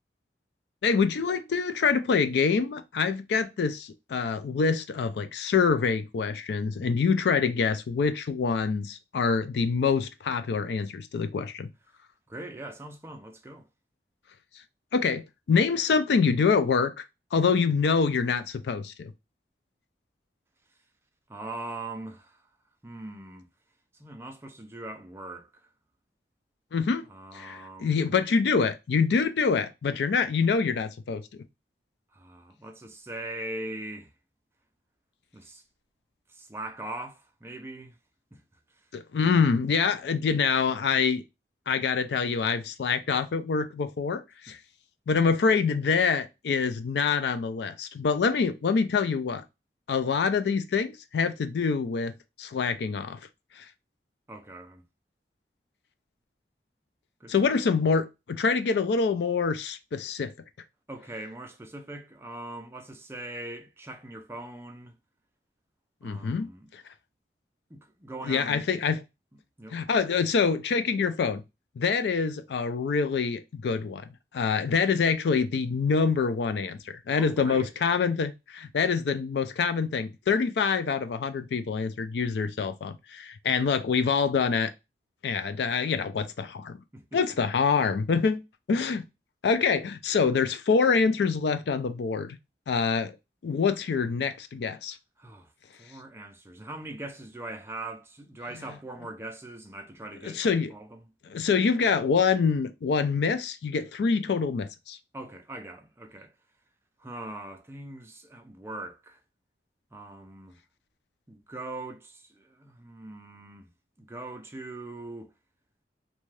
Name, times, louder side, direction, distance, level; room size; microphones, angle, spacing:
voice 1, 0.8-11.7 14.9-16.9 17.3-19.1 26.7-27.0 27.3-31.2 38.9-41.2 41.7-44.6 45.1-49.4 49.9-53.2 53.6-53.7 57.3-60.3 66.0-66.8 68.3-69.0 69.7-71.4 71.8-74.1 74.3-84.7 85.2-86.8 87.1-88.4 88.7-89.0 89.4-92.4 92.7-93.2 93.4-95.0 100.2-100.7 101.2-105.0, left 5 dB, 75° left, 0.4 m, -26 dB
voice 2, 12.3-13.7 21.3-22.4 22.8-23.5 23.9-25.7 27.1-28.0 32.1-34.1 35.3-35.6 36.3-38.0 38.3-38.4 54.3-54.8 57.2-57.6 60.9-64.9 66.0-66.7 67.7-68.8 69.6-69.8 77.2-77.7 86.9-87.2 95.2-95.5 95.8-100.4 100.7-101.0 105.1-106.3 107.0-109.2 109.9-110.6 111.3-113.7 114.0-115.3, right 2 dB, 15° right, 0.4 m, -41 dB
2.6 x 2.3 x 3.1 m
head